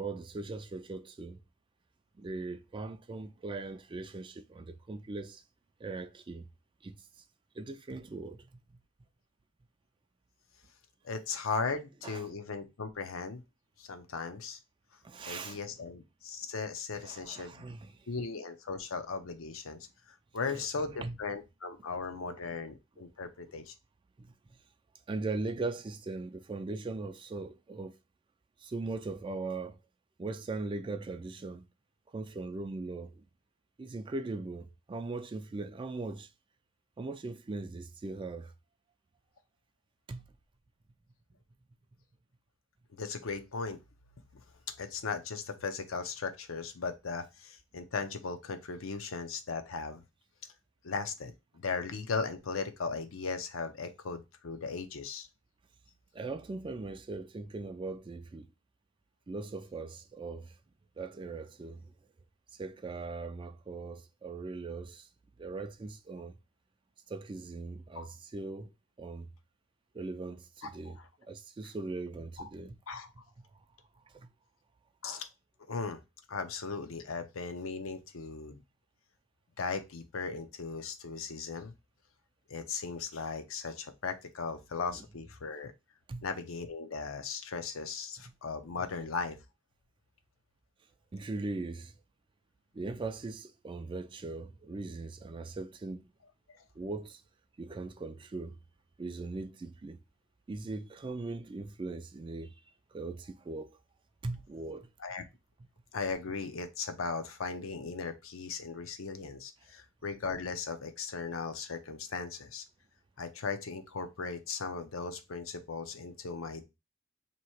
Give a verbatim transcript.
About the social structure too, the patron-client relationship and the complex hierarchy. It's a different world. It's hard to even comprehend sometimes. Ideas of ci- citizenship, duty, and social obligations were so different from our modern interpretation. And their legal system, the foundation of so of so much of our Western legal tradition, comes from Rome law. It's incredible how much influence how much how much influence they still have. That's a great point. It's not just the physical structures, but the intangible contributions that have lasted. Their legal and political ideas have echoed through the ages. I often find myself thinking about the phi- philosophers of that era too. Seneca, Marcus Aurelius, their writings on Stoicism are still on relevant today. Are still so relevant today. Mm, absolutely. I've been meaning to dive deeper into Stoicism. It seems like such a practical philosophy for navigating the stresses of modern life. It really is. The emphasis on virtue, reasons, and accepting what you can't control resonate deeply. It's a calming influence in a chaotic work world. I agree. It's about finding inner peace and resilience, regardless of external circumstances. I try to incorporate some of those principles into my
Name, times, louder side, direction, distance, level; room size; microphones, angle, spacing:
voice 1, 0.0-1.4 2.2-5.4 5.8-6.5 6.8-7.2 7.5-8.5 12.0-12.2 15.0-15.6 17.0-18.1 20.5-20.7 21.0-21.2 24.2-24.3 25.1-28.0 28.6-29.8 30.2-31.7 32.1-33.2 33.8-36.3 37.0-38.5 40.1-40.3 56.1-58.5 59.3-60.5 61.0-61.9 62.5-65.1 65.4-66.3 67.1-69.3 69.9-72.8 74.0-74.3 86.1-86.3 91.1-91.9 92.7-96.0 96.8-97.2 97.6-98.6 99.0-100.0 100.5-102.6 102.9-103.8 104.2-104.9, right 3 dB, 25° right, 0.3 m, -40 dB
voice 2, 11.0-13.4 13.8-14.6 15.3-17.7 18.1-19.8 20.3-23.7 42.9-43.8 44.8-50.0 50.8-55.3 67.9-68.1 70.6-70.7 71.0-71.1 72.4-72.5 72.9-73.1 75.0-75.3 75.7-76.0 76.3-78.6 79.6-81.7 82.5-85.7 86.2-89.4 105.0-105.2 105.9-112.6 113.2-116.6, left 4 dB, 80° left, 0.7 m, -37 dB
2.9 x 2.7 x 4.3 m
head